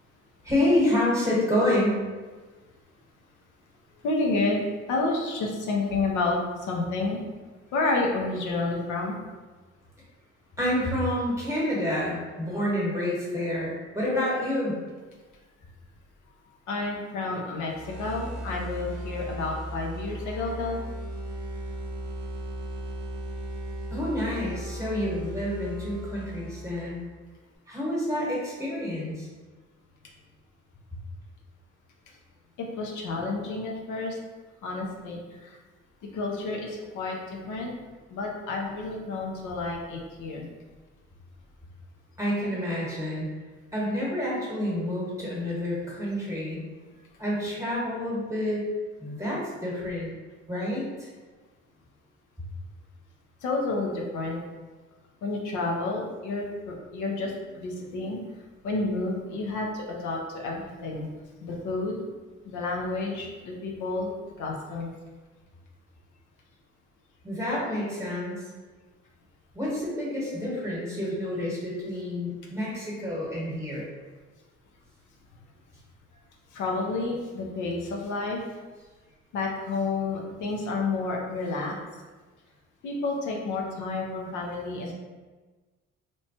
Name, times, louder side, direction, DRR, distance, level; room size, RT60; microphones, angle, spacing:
voice 1, 0.4-2.0 10.6-14.8 23.9-27.0 27.7-29.3 42.2-43.3 43.7-46.6 47.2-48.7 49.0-50.1 50.5-51.1 67.2-68.4 69.5-73.9, left 1 dB, 10° right, -6 dB, 1.1 m, -28 dB
voice 2, 4.0-4.6 4.9-7.2 7.7-9.1 16.7-20.8 32.6-34.2 34.6-35.6 36.1-37.7 38.1-40.5 53.4-54.4 55.2-58.2 58.6-61.1 61.4-62.0 62.4-64.9 76.5-78.4 79.3-81.7 82.8-84.9, left 3 dB, 75° left, -1 dB, 0.6 m, -30 dB
sound 1, 17.6-27.1, right 1 dB, 55° right, 0.7 m, -37 dB
3.0 x 2.1 x 2.7 m, 1.3 s
cardioid pair, 90°, 30 cm